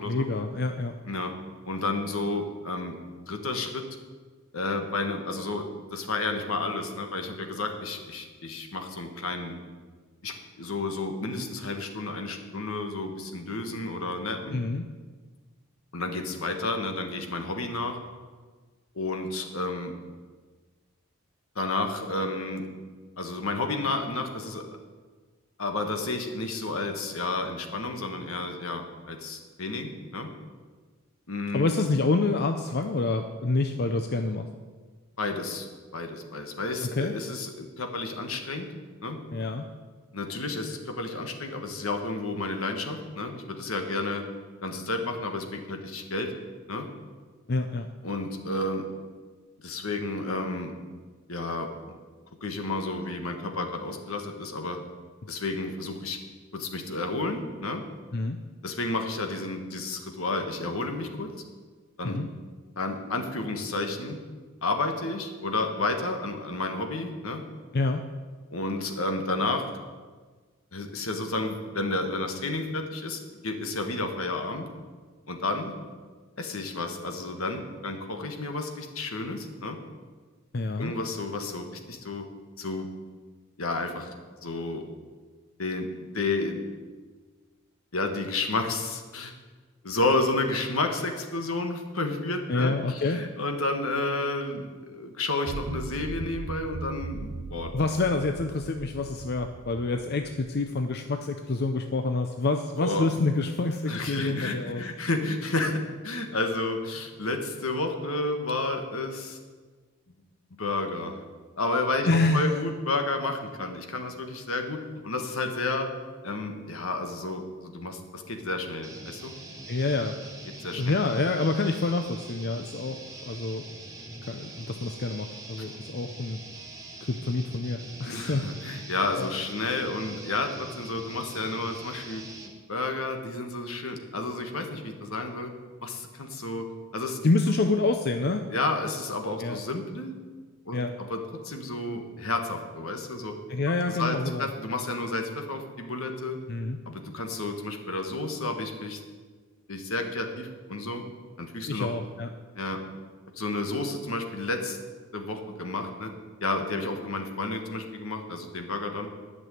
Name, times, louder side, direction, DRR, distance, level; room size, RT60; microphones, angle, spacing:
voice 1, 0.1-0.9 14.5-14.8 31.5-34.5 36.9-37.1 39.3-39.6 47.5-47.9 58.1-58.4 62.0-62.3 67.7-68.0 80.5-80.9 92.5-93.2 97.7-104.8 112.0-112.6 119.7-120.1 120.8-123.0 123.2-123.6 124.2-126.4 127.0-128.4 129.1-129.3 137.2-138.4 139.4-139.6 140.7-140.9 143.5-144.5 146.5-146.8 151.7-152.3, left 3 dB, 50° left, 6 dB, 0.6 m, -27 dB
voice 2, 1.6-3.0 3.3-3.8 4.5-9.6 10.2-14.6 15.9-18.0 18.9-19.9 21.5-22.7 23.2-24.6 25.6-30.3 31.3-31.7 35.2-35.7 35.9-38.7 39.0-39.2 40.1-44.2 44.6-46.3 46.7-46.9 48.0-48.9 49.6-50.7 51.3-52.0 52.4-54.8 55.3-56.2 56.5-57.8 58.6-61.3 62.0-62.2 62.8-64.2 64.6-67.4 68.5-69.6 70.7-74.7 75.3-75.7 76.4-79.8 80.8-82.3 82.6-82.9 83.6-84.1 84.4-84.8 85.6-86.6 87.9-89.3 89.8-97.7 102.8-103.1 103.9-109.4 110.6-111.2 111.6-115.9 116.2-119.3 120.5-121.0 125.6-125.7 128.0-132.2 132.7-135.5 135.8-136.7 136.9-137.2 138.5-140.1 140.6-143.4 143.9-146.4 146.9-149.0 149.7-151.0 151.4-151.9 152.5-152.8 153.3-154.8 155.1-156.1 156.4-159.1, left 2 dB, 75° left, 5 dB, 1.5 m, -31 dB
sound 1, 95.5-100.5, right 3 dB, 45° right, 0.6 m, -39 dB
sound 2, 118.8-132.5, right 2 dB, 15° right, 1.7 m, -44 dB
11.0 x 6.1 x 9.0 m, 1.4 s
head